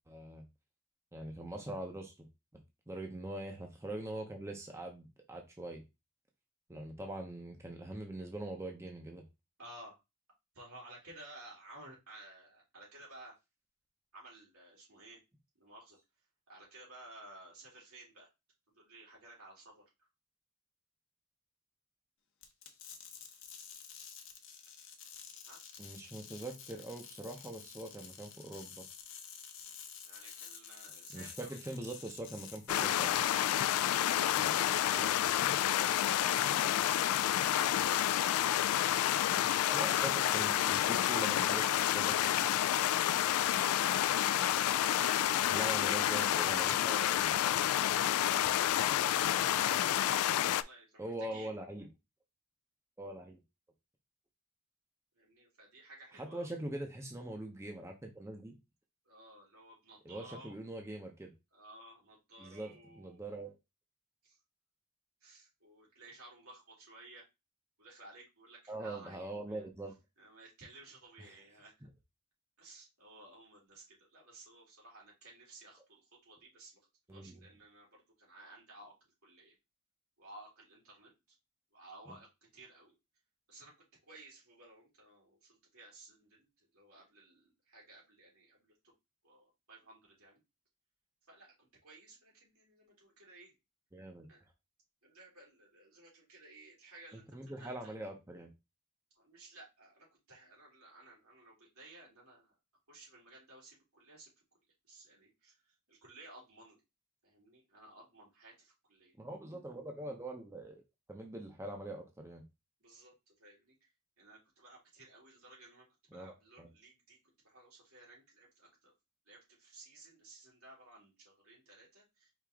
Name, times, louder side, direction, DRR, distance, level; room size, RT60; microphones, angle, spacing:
voice 1, 0.1-0.5 1.1-2.3 2.5-2.6 2.9-5.8 6.7-9.3 25.8-28.9 31.1-33.2 34.4-34.6 35.0-35.3 39.7-42.3 45.5-47.6 51.0-51.9 53.0-53.4 56.1-58.5 60.0-61.3 62.4-63.6 68.7-69.9 71.2-71.3 77.1-77.4 82.1-82.2 93.9-94.3 97.3-98.5 109.2-110.8 111.1-112.4 116.1-116.7, right 1 dB, 15° right, 2 dB, 0.6 m, -43 dB
voice 2, 9.6-10.0 10.5-13.4 14.1-15.2 15.5-16.0 16.5-18.3 18.7-20.1 25.4-25.6 30.0-31.6 33.3-38.1 38.9-40.0 43.8-46.1 48.2-51.6 55.1-56.5 59.0-60.5 61.5-63.3 64.2-64.4 65.2-67.3 67.8-69.7 70.2-71.9 72.6-76.7 77.1-78.9 79.2-79.6 80.2-81.1 81.7-82.3 82.5-82.9 83.5-86.5 86.7-88.9 89.2-90.4 91.3-93.5 94.3-94.5 95.0-97.9 99.1-102.5 102.9-104.3 104.8-106.8 107.2-109.1 112.8-113.9 114.2-115.9 116.1-118.9 119.3-122.3, right 2 dB, 85° right, -4 dB, 3.0 m, -56 dB
sound 1, 22.4-32.7, left 7 dB, 60° left, 0.9 m, -51 dB
sound 2, 32.7-50.6, left 11 dB, 90° left, 0.3 m, -29 dB
4.9 x 2.9 x 3.5 m, 0.24 s
head